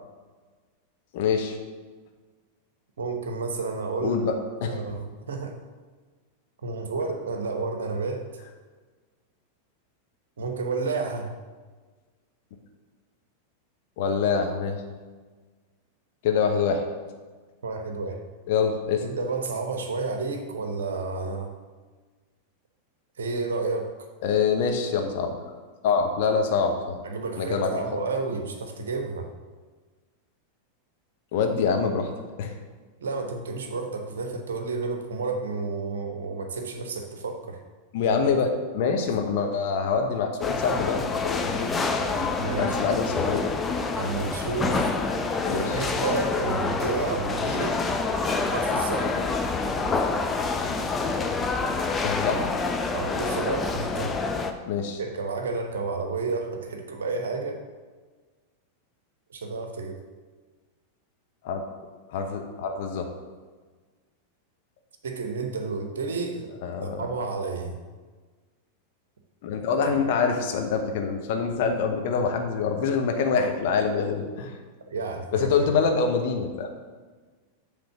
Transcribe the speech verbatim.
ماشي. ممكن مثلا قول اقول بقى. آه، ورد، لا ورد نبات. ممكن ولاعة. ولا ماشي. كده واحد واحد. واحد واحد. يلا اسم. نبدأ بقى نصعبها شوية عليك ولا ايه رأيك؟ آه ماشي يلا صعب. صعب، لا لا صعب صعب. اجيب لك انا كده حاجات معاك واحد. صعبة قوي مش هتعرف تجيبها. ودي يا عم براحتك. لا ما انت بتقوليش براحتك في الاخر تقول لي غلب حمارك و- وما تسيبش نفسك تفكر. يا عم بقى ماشي، ما ما- هودي معاك سؤال سهل بقى. بس يا عم صعوبة. ماشي ماشي براحتك واللي كده مش هخسرك. بص. ماشي. اركب عجلة، اركب عربية، اركب أي حاجة مش هتعرف تجيبها. حرف حرف حرف الظهر. افتكر إن أنت اللي قلت لي تصعبها آه. عليا. انت واضح ان انت عارف السؤال ده قبل كده، السؤال اللي انت سالته قبل كده ومحدش بيعرف، مفيش غير مكان واحد في العالم يعني. يعني بس انت قلت بلد او مدينه، فاهم؟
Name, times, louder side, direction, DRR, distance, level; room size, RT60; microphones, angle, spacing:
voice 1, 1.1-1.6 4.0-4.4 4.6-4.8 14.0-14.8 16.2-16.8 18.5-19.0 24.2-25.4 25.8-27.0 27.4-27.8 31.3-32.1 32.4-32.5 37.9-41.8 42.6-43.5 45.4-45.8 52.0-52.5 54.7-55.0 61.4-61.6 62.1-63.1 66.6-67.1 69.4-74.5 75.3-76.7, left 5 dB, 50° left, 4 dB, 0.9 m, -25 dB
voice 2, 3.0-4.2 4.6-5.5 6.6-8.3 10.4-11.3 17.6-18.2 19.0-21.5 23.2-23.9 27.0-29.3 33.0-37.6 42.0-42.7 43.2-43.3 44.0-44.9 45.5-47.8 48.4-49.1 52.9-54.2 55.0-57.6 59.3-60.0 65.0-66.5 66.8-67.8 74.9-75.5, right 4 dB, 65° right, 5 dB, 0.9 m, -31 dB
sound 1, 40.4-54.5, left 4 dB, 15° left, 0.6 m, -27 dB
7.8 x 3.5 x 5.7 m, 1.4 s
figure-of-eight pair, 90°, 0 cm